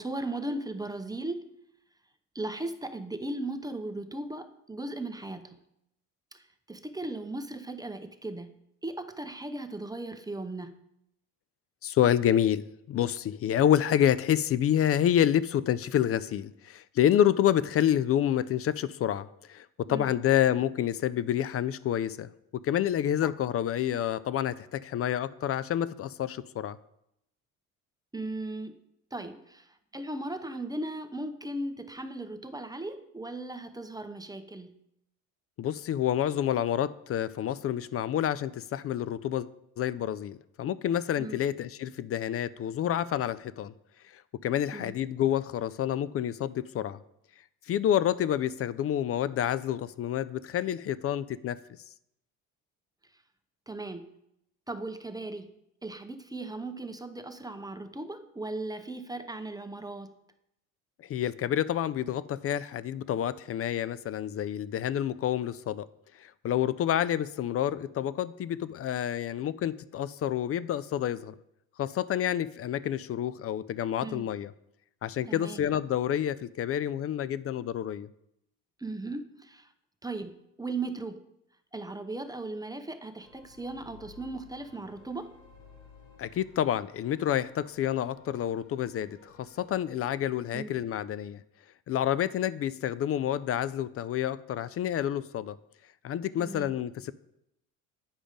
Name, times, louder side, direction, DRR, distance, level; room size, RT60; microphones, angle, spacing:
voice 1, 0.0-1.5 2.3-5.6 6.3-8.5 8.8-10.7 19.9-20.1 28.1-28.8 29.1-29.7 29.9-34.7 41.2-41.4 44.7-44.9 53.7-54.1 54.7-55.5 55.8-60.1 74.0-74.3 75.2-75.6 78.8-79.7 80.0-81.2 81.7-85.3 90.5-90.7 96.4-96.7, right 2 dB, 10° right, 9 dB, 0.8 m, -37 dB
voice 2, 11.8-26.8 35.6-39.5 39.8-43.7 44.1-47.0 47.7-51.6 61.0-65.9 66.2-71.3 71.8-74.5 75.0-78.1 86.2-91.4 91.9-95.6 96.0-97.1, left 10 dB, 35° left, 17 dB, 0.4 m, -28 dB
sound 1, 83.2-90.4, left 4 dB, 75° left, 3.4 m, -56 dB
9.0 x 5.1 x 5.0 m, 0.80 s
hypercardioid pair, 65°, 43 cm